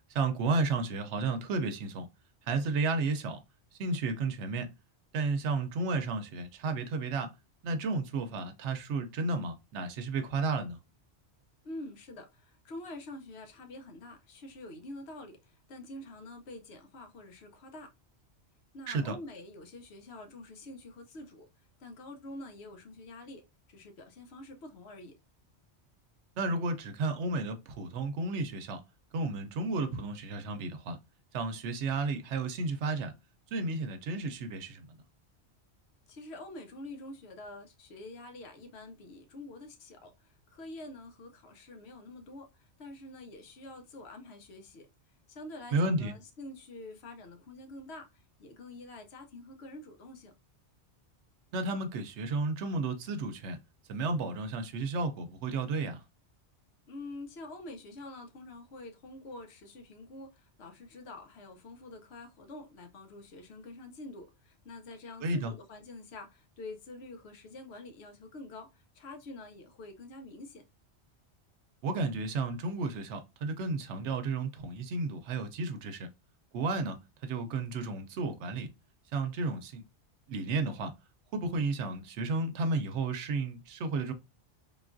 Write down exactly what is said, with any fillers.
像国外上学好像特别轻松，孩子的压力也小，兴趣也更全面。但像中外上学差别特别大，那这种做法它是真的吗？哪些是被夸大了呢？嗯，是的，中外上学啊差别很大，确实有一定的道理，但经常呢被简化或者是夸大。那是的，欧美有些学校重视兴趣和自主，但高中呢也有升学压力，只是表现方式不同而已。那如果只看欧美的普通公立学校跟我们中国的普通学校相比的话，像学习压力还有兴趣发展，最明显的真实区别是什么呢？其实欧美公立中学的学业压力啊，一般比中国的小，课业呢和考试没有那么多，但是呢也需要自我安排学习。相对来讲呢，没问题。兴趣发展的空间更大，也更依赖家庭和个人主动性。那他们给学生这么多自主权，怎么样保证像学习效果不会掉队呀？嗯，像欧美学校呢，通常会通过持续评估、老师指导，还有丰富的课外活动来帮助学生跟上进度。那在这样可以的。自主的环境下，对自律和时间管理要求更高，差距呢也会更加明显。我感觉像中国学校，它就更强调这种统一进度，还有基础知识；国外呢，它就更注重自我管理。像这种性理念的话，会不会影响学生他们以后适应社会的这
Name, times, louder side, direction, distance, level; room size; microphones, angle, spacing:
voice 1, 0.1-2.1 2.5-3.4 3.8-4.7 5.1-7.3 7.6-10.8 18.9-19.2 26.4-28.8 29.1-31.0 31.3-33.1 33.5-34.8 45.7-46.1 51.5-53.6 53.9-56.0 65.2-65.5 71.8-76.1 76.5-77.0 77.2-78.7 79.1-79.8 80.3-80.9 81.3-84.1, right 3 dB, 80° right, 0.9 m, -32 dB
voice 2, 11.6-17.9 18.7-21.5 21.8-23.4 23.7-25.1 36.1-44.9 45.3-48.1 48.4-50.3 56.9-70.6, left 2 dB, 70° left, 0.9 m, -47 dB
3.7 x 2.3 x 2.5 m
omnidirectional pair, 1.2 m